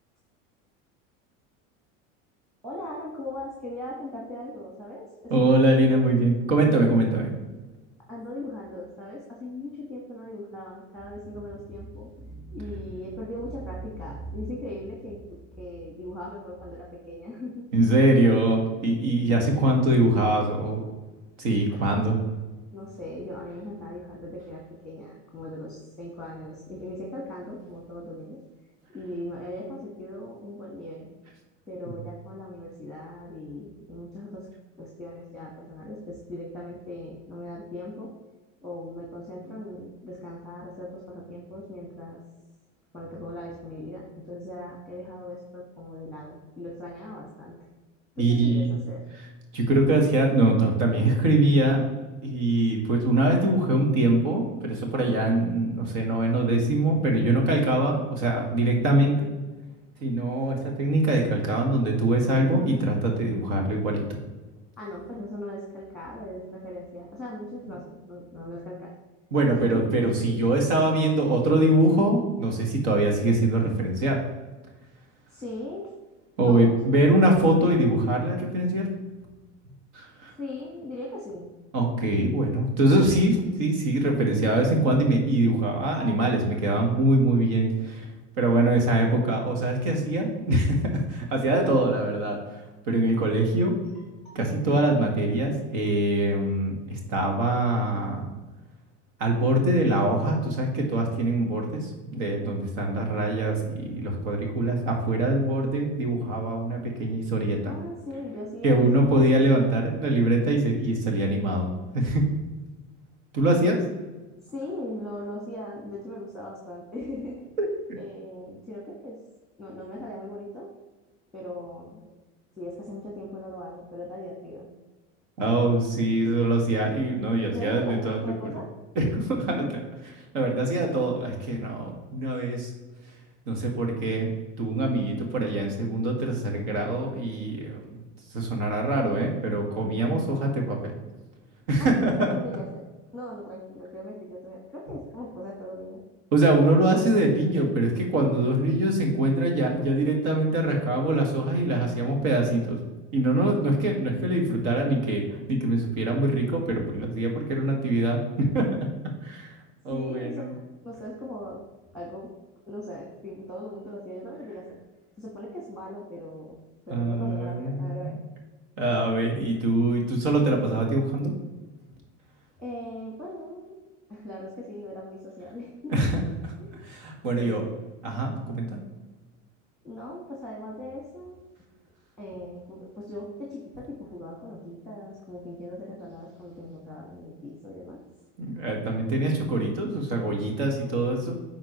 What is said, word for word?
Hola, Aaron, ¿cómo vas? Quería contarte algo, ¿sabes? Estoy Hola, Lina, muy bien. Coméntame, coméntame. ando dibujando, ¿sabes? Hace mucho tiempo no dibujaba, cada vez tengo menos tiempo y he perdido mucha práctica. Y es increíble que, que dibujaba mejor cuando era pequeña. ¿En serio? ¿Y, y hace cuánto dibujabas? O sí, ¿cuándo? No sé, yo a mí me encantaba dibujar desde que era pequeña, como desde los cinco años. Em- Inicié calcando, como todos los niños, y me había conseguido un buen nivel, pero ya con la universidad y, y muchas otras cuestiones ya personales, pues directamente no me da el tiempo o me concentro en descansar, hacer otros pasatiempos mientras cuando tengo la disponibilidad. Entonces ya he dejado esto como de lado y lo extrañaba bastante. ¿Tú qué solías Y hacer? yo creo que hacía, no, ta- también escribía y pues una vez dibujé un tiempo, pero eso por allá en, no sé, noveno décimo, pero yo no calcaba, o sea, directamente, sino esa técnica de calcado en donde tú ves algo y tratas de dibujarlo igualito. Ah, no, pues eso no es calcar, es referenciar. O sea, muchos lo hacen, no, no, no es calcar. Bueno, pero, pero si yo estaba viendo otro dibujo, no sé si todavía sigue siendo referenciar. Sí, O ve- no, sí, ver una foto y dibujarla es referencial. sí, diría que sí. Ok, bueno. Entonces sí, sí, sí, referenciaba de vez en cuando y, me, y dibujaba animales, me quedaban muy, muy bien. Pero bueno, esa época, o sabes qué hacía, hacía de todo, la verdad. Pero en el colegio, casi todas las materias, em, estaba al borde de la hoja. Tú sabes que todas tienen bordes, de donde están las rayas y los cuadrículas. Afuera del borde dibujaba una pequeña historieta Ah, sí, yo que hacía uno eso. podía levantar la libreta y, se- y salía animado. ¿Tú lo hacías? Sí, lo, lo hacía, de hecho me gustaba bastante. Eh, sino que pues no, no me salía muy bonito, pero sí, es que hace mucho tiempo no lo hago, pero era divertido. Oh, sí, eso lo hacía. Y no, yo ¿Y no hacía dibujas de alguna todas otra cosa? locuras. La, la verdad hacía de todo. Es que no, una vez, no sé por qué, tuve un amiguito por allá en segundo o tercer grado y eh, se sonará raro, ¿eh? Pero comíamos hojas de papel. Ah, yo también llegué a hacer. No, no, tranquilo, créeme que yo también. Creo que es como cosa de todos los niños. O sea, uno lo hace de niño, pero es que cuando dos niños se encuentran ya, ya directamente arrancábamos las hojas y las hacíamos pedacitos. Y no, no, no es que, no es que le disfrutara ni que, ni que me supiera muy rico, pero pues lo hacía porque era una actividad. Oh, Sí, eso, bueno. no sé, es como algo, no sé, tipo, todo el mundo lo hacía, yo también lo llegué a hacer. Se supone que es malo, pero, pero uno cuando no la tiene Ah, sangre. a ver, ¿y tú, y tú solo te la pasabas dibujando? Eh, bueno, la verdad es que sí, no era muy sociable. Bueno, yo, ajá, comenta. No, pues además de eso, eh, jugué- pues yo de chiquita tipo jugaba con hojitas, como fingiendo ser enredadas con lo que me encontraba en el piso y demás. Eh, ¿También tenías chocoritos, o sea, gollitas y todo eso?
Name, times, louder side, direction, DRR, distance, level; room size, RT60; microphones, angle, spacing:
voice 1, 2.6-6.0 8.1-17.6 18.2-18.3 21.7-21.9 22.7-28.4 28.9-31.1 31.7-34.5 34.8-38.1 38.6-42.2 42.9-47.6 48.1-49.0 64.8-68.9 69.5-69.9 75.3-75.9 76.4-76.8 80.4-81.6 82.1-82.2 83.3-83.5 85.9-86.1 91.5-91.9 94.2-94.3 107.6-109.2 109.4-109.7 114.4-117.4 117.9-119.2 119.6-120.7 121.3-122.0 122.6-124.7 127.5-128.7 129.4-129.6 141.8-142.8 143.1-146.0 159.9-161.6 161.9-162.3 162.7-164.8 165.2-168.2 172.6-173.8 174.1-176.1 176.6-176.8 177.3-177.8 179.8-181.4 182.2-188.0, left 1 dB, ahead, -3 dB, 1.4 m, -39 dB
voice 2, 5.3-7.3 17.7-20.8 21.4-22.2 31.9-32.0 48.2-48.8 49.5-51.8 52.2-59.3 60.0-64.2 69.3-74.2 76.4-78.9 79.9-80.3 81.7-88.1 88.4-92.6 92.9-93.8 94.4-98.3 99.2-107.7 108.6-112.2 113.3-113.8 117.6-117.7 125.4-128.3 129.0-129.8 130.1-132.7 133.5-138.0 138.3-140.9 141.7-142.3 146.3-152.8 153.1-158.7 159.2-159.6 159.8-160.5 166.9-168.2 168.8-171.3 175.9-176.2 176.8-177.6 178.0-178.8 188.4-191.4, right 1 dB, 70° right, 2 dB, 1.9 m, -23 dB
10.0 x 3.8 x 3.1 m, 1.2 s
hypercardioid pair, 95°, 38 cm